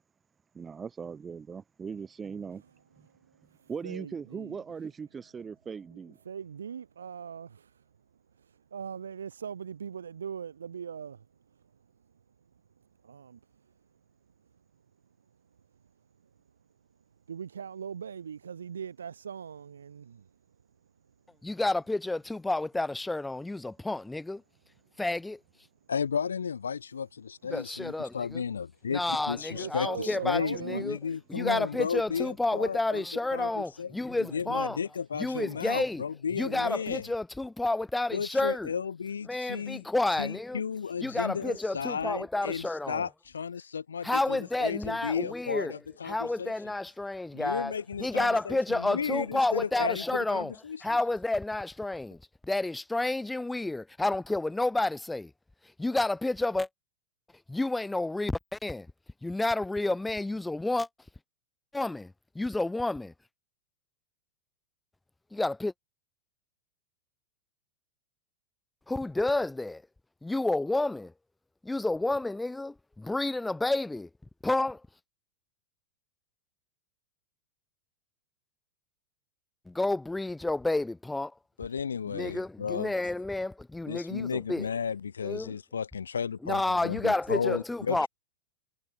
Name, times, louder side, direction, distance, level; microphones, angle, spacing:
voice 1, 0.5-2.6 3.0-3.1 3.7-6.2, right 6 dB, 20° right, 1.3 m, -39 dB
voice 2, 3.1-4.6 6.2-7.8 8.4-11.3 13.0-13.4 17.3-20.3 29.5-30.8, right 7 dB, 70° right, 1.4 m, -40 dB
voice 3, 21.4-24.4 25.0-25.4 27.5-28.4 28.9-31.0 31.3-34.8 35.2-36.0 36.4-38.7 39.3-40.6 41.0-43.0 44.0-45.8 46.0-47.7 48.0-50.5 50.8-52.2 52.4-55.3 55.8-56.7 57.5-58.9 59.2-60.9 61.7-63.1 65.3-65.7 68.9-69.8 70.2-71.1 71.6-74.1 74.4-74.8 79.7-81.3 82.1-84.7 85.2-85.5 86.4-88.1, left 2 dB, 5° left, 0.4 m, -30 dB
voice 4, 25.9-33.0 33.3-37.1 38.1-39.8 40.2-46.5 47.3-50.8 81.6-82.9 83.9-88.1, left 6 dB, 70° left, 1.5 m, -34 dB
figure-of-eight pair, 90°, 0 cm